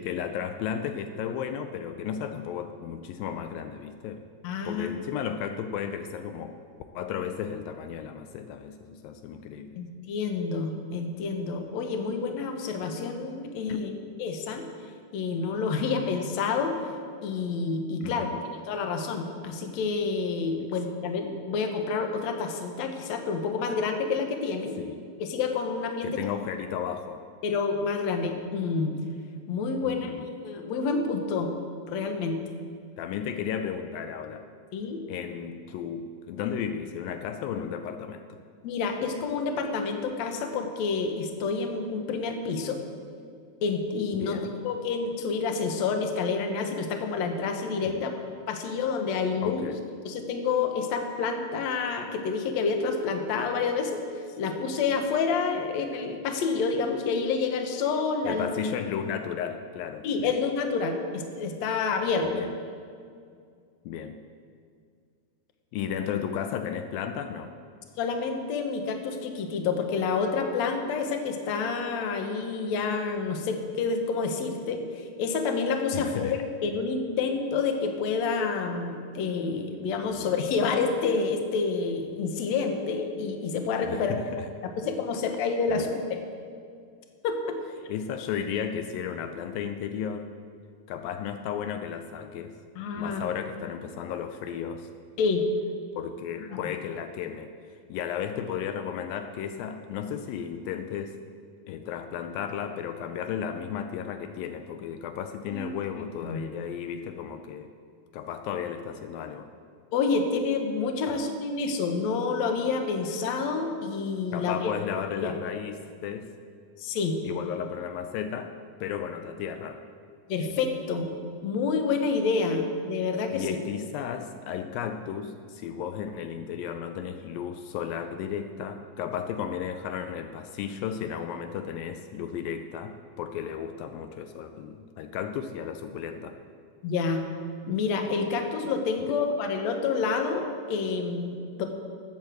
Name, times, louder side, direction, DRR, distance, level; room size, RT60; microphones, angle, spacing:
voice 1, 0.0-4.2 4.7-6.6 7.0-9.8 13.7-13.9 18.0-18.4 20.6-20.8 24.8-25.0 26.0-27.2 29.8-30.3 33.0-34.4 35.1-38.2 44.1-44.6 47.9-48.1 49.4-49.8 58.2-60.4 62.2-62.5 63.9-64.2 65.7-67.5 75.9-76.4 80.1-80.4 83.8-84.5 85.7-85.9 87.9-90.3 90.9-92.6 93.0-94.9 96.0-97.5 97.9-101.2 101.7-107.7 108.1-109.5 111.1-111.2 114.3-116.3 117.2-119.8 123.3-136.4 139.1-139.2, left 8 dB, 80° left, 8 dB, 2.3 m, -34 dB
voice 2, 4.4-5.0 9.8-13.9 14.2-14.6 15.1-16.7 17.2-18.3 18.7-24.8 25.2-26.2 27.4-29.0 29.5-30.1 30.4-31.5 31.9-32.4 34.7-35.0 38.6-42.8 43.6-48.2 48.5-49.6 50.1-54.0 54.4-58.5 60.0-62.3 68.0-84.2 84.8-86.2 87.2-87.6 92.8-93.3 95.2-95.4 96.5-96.6 105.5-105.8 106.2-106.5 109.9-114.7 115.2-115.3 116.8-117.2 120.3-121.1 121.4-123.5 136.8-137.2 137.7-141.7, left 4 dB, 60° left, 5 dB, 2.1 m, -28 dB
13.0 x 8.9 x 7.7 m, 2.2 s
omnidirectional pair, 4.1 m